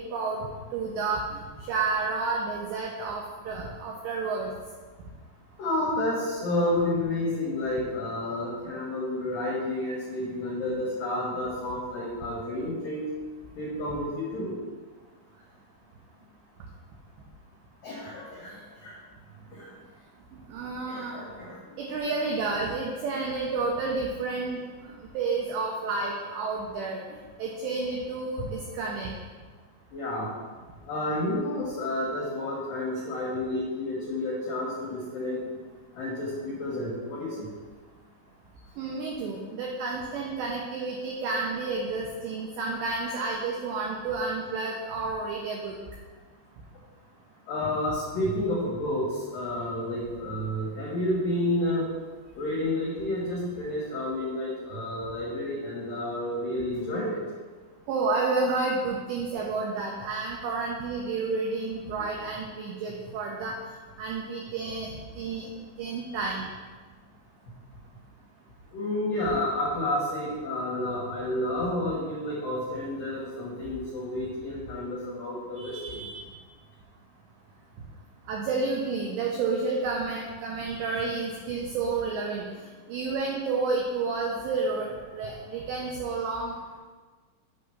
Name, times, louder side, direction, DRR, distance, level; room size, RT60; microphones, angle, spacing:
voice 1, 0.0-1.4 1.7-4.5 20.5-21.2 21.8-29.1 38.8-45.7 57.9-63.6 64.0-65.5 65.8-66.5 78.3-82.4 82.9-86.5, right 3 dB, 85° right, -1 dB, 2.5 m, -30 dB
voice 2, 5.6-13.1 13.6-14.5 17.8-18.9 19.5-19.7 20.9-21.6 28.4-28.5 29.9-30.3 30.8-35.4 35.9-37.5 47.5-49.1 49.3-51.9 52.4-57.2 68.7-76.2 80.7-81.1, left 1 dB, 80° left, -6 dB, 2.0 m, -30 dB
8.3 x 3.1 x 5.9 m, 1.4 s
omnidirectional pair, 5.9 m